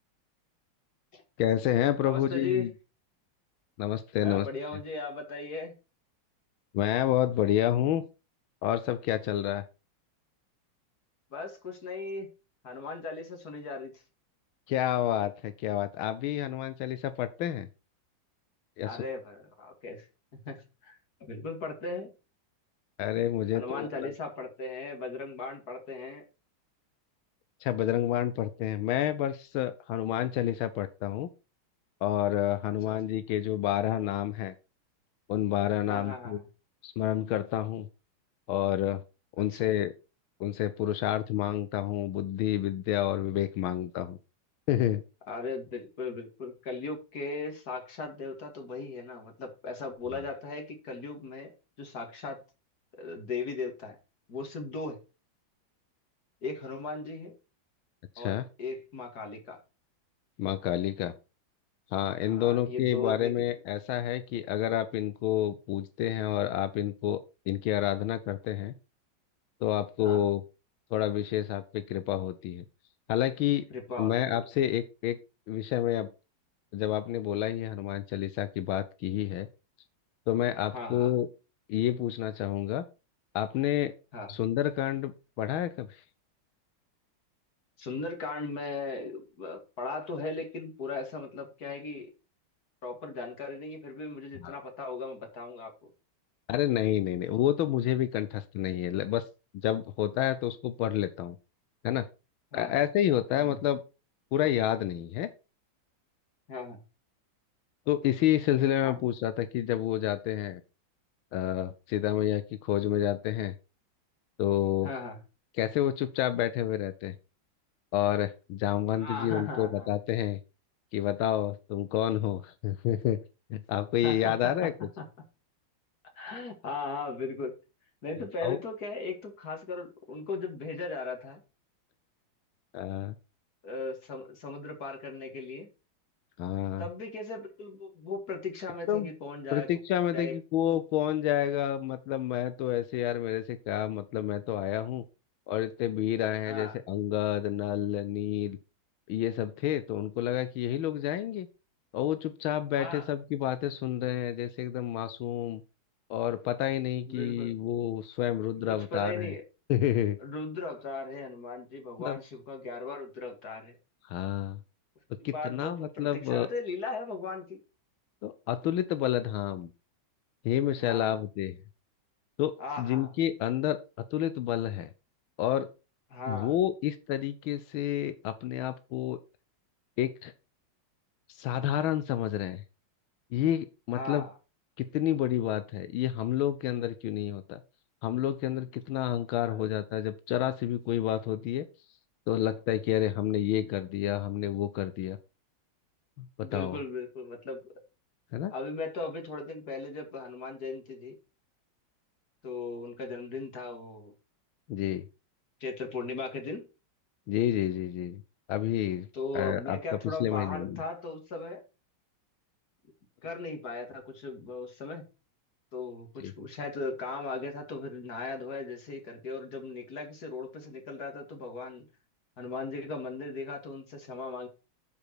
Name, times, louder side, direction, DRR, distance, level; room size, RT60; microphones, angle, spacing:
voice 1, 1.4-2.7 3.8-4.5 6.7-8.0 8.6-9.6 14.7-17.7 18.8-19.1 23.0-24.1 27.6-31.3 32.0-34.5 35.3-36.4 36.8-37.9 38.5-39.0 39.4-39.9 40.4-44.2 44.7-45.0 58.2-58.4 60.4-61.1 61.9-67.2 67.5-68.7 69.6-70.4 70.9-72.6 73.1-73.7 74.0-75.2 75.5-76.1 76.7-79.5 80.3-81.3 81.7-82.8 83.3-83.9 84.3-85.1 85.4-86.0 94.4-94.6 96.5-99.2 99.6-101.4 101.8-102.1 102.5-103.8 104.3-105.3 107.9-110.6 111.3-113.5 114.4-114.9 115.6-117.1 117.9-120.4 120.9-123.2 123.5-124.7 128.4-128.6 132.7-133.1 136.4-136.8 138.9-139.1 139.5-145.0 145.5-148.6 149.1-151.5 151.9-155.6 156.1-159.3 159.7-160.2 162.0-162.2 164.1-164.6 165.2-166.5 168.2-169.7 170.4-171.6 172.4-173.8 174.1-174.9 175.4-175.7 176.3-179.2 180.0-180.3 181.3-182.6 183.3-184.3 184.8-187.6 188.0-191.6 192.3-195.2 196.2-196.3 196.5-196.8 198.3-198.5 204.7-205.0 207.3-208.2 208.5-209.1 209.3-209.8 210.2-210.8 216.2-216.3, left 12 dB, 90° left, 12 dB, 1.5 m, -29 dB
voice 2, 2.0-2.7 4.1-5.7 11.3-12.3 12.6-13.9 18.8-20.1 20.5-20.6 20.8-22.1 23.5-26.2 35.9-36.4 39.5-39.7 45.3-51.5 51.8-52.4 53.0-54.0 54.3-55.0 56.4-57.3 58.2-59.6 62.2-63.3 70.0-70.2 73.7-74.4 80.7-81.1 84.1-84.3 87.8-92.1 92.8-95.7 102.5-102.8 103.3-103.6 106.5-106.8 108.8-109.0 114.8-115.2 118.9-119.9 124.0-124.4 125.0-125.1 126.2-127.5 128.0-131.4 133.6-135.7 136.8-139.7 140.1-140.3 146.5-146.8 152.8-153.1 157.1-157.5 158.7-159.4 160.2-163.8 165.2-167.6 170.8-171.1 172.6-173.1 176.1-176.5 183.9-184.3 189.5-189.7 193.5-193.7 196.4-197.6 198.5-201.1 202.4-204.1 205.6-206.6 209.1-211.6 213.2-215.0 215.7-221.9 222.4-224.5, left 3 dB, 50° left, 4 dB, 2.6 m, -37 dB
12.0 x 5.0 x 4.5 m, 0.30 s
omnidirectional pair, 2.2 m